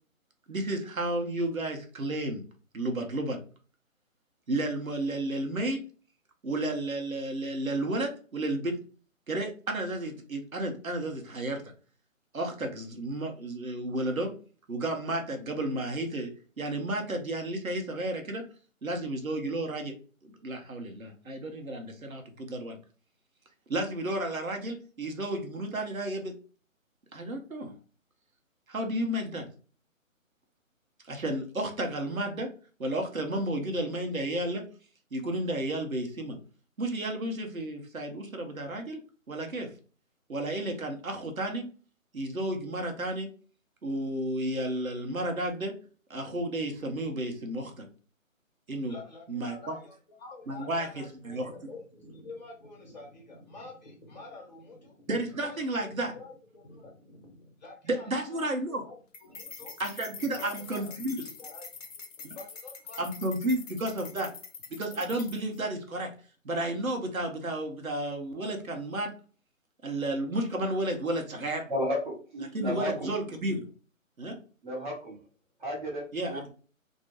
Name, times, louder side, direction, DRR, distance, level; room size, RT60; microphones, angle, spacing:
voice 1, 0.5-2.4 2.7-3.4 4.5-5.8 6.4-8.8 9.3-11.6 12.3-14.3 14.7-16.3 16.6-18.4 18.8-19.9 20.2-22.8 23.7-26.3 27.1-27.7 28.7-29.4 31.1-32.5 32.8-34.6 35.1-36.4 36.8-39.0 39.3-39.7 40.3-41.7 42.1-43.3 43.8-45.7 46.1-47.9 48.7-49.0 49.3-49.8 50.5-51.5 55.1-56.1 57.8-58.8 59.8-61.3 62.2-62.3 63.0-64.3 64.7-66.1 66.4-69.1 69.8-71.7 72.5-73.6 74.2-74.4 76.1-76.5, right 1 dB, 90° right, 3 dB, 0.8 m, -32 dB
voice 2, 48.9-49.9 50.2-58.5 58.8-59.0 59.2-59.7 60.2-60.9 61.4-61.6 62.3-63.0, left 3 dB, 30° left, -1 dB, 0.8 m, -47 dB
sound 1, 59.1-65.6, left 5 dB, 65° left, 0.6 m, -45 dB
voice 3, 71.7-73.1 74.6-75.2 75.6-76.5, equal, 35° right, -2 dB, 1.0 m, -33 dB
2.3 x 2.1 x 3.0 m, 0.39 s
figure-of-eight pair, 145°, 41 cm